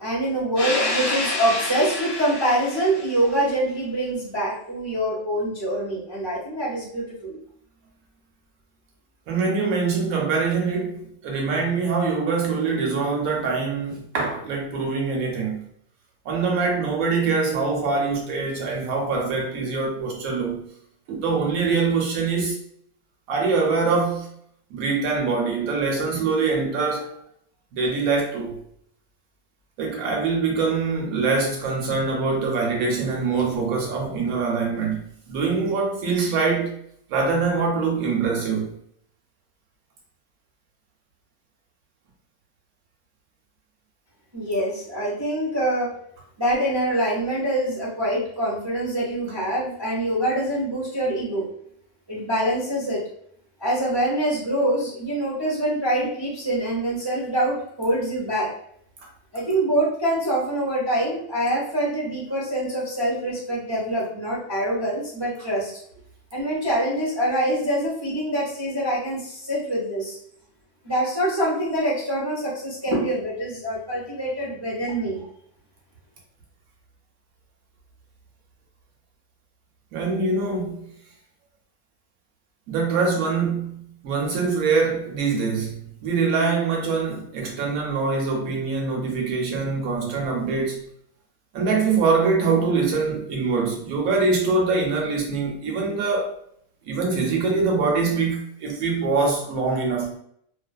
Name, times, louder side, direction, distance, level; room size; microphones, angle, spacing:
voice 1, 0.0-7.4 44.3-45.9 46.4-51.5 52.1-53.0 53.6-58.5 59.3-65.7 66.3-70.2 70.8-75.3, right 1 dB, 25° right, 0.6 m, -25 dB
voice 2, 9.3-15.6 16.2-20.6 21.1-22.6 23.3-24.3 24.7-27.2 27.7-28.6 29.8-36.8 37.1-38.8 59.0-59.1 79.9-80.9 82.7-90.9 91.5-96.4 96.8-100.2, right 4 dB, 70° right, 1.1 m, -24 dB
2.5 x 2.5 x 2.3 m
omnidirectional pair, 1.7 m